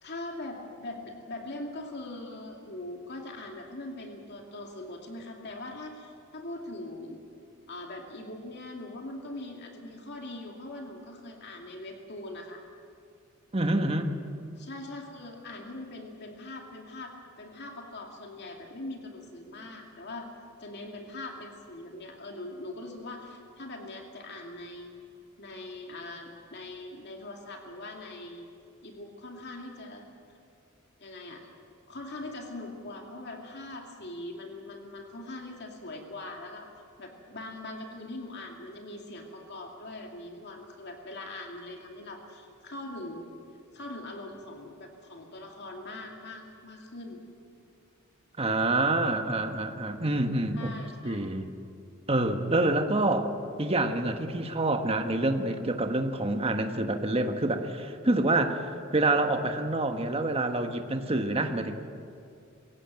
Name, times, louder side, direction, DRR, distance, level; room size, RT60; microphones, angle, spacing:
voice 1, 0.0-7.2 7.7-12.6 14.6-20.3 20.6-24.9 25.4-28.5 28.8-30.0 31.0-31.5 31.9-36.7 37.0-43.3 43.7-47.2 50.5-51.2, left 2 dB, 55° left, 2 dB, 2.5 m, -41 dB
voice 2, 13.5-14.2 48.4-50.7 51.0-51.6 52.1-53.3 53.6-61.7, right 2 dB, 30° right, 6 dB, 1.4 m, -27 dB
23.0 x 16.5 x 9.0 m, 2.4 s
head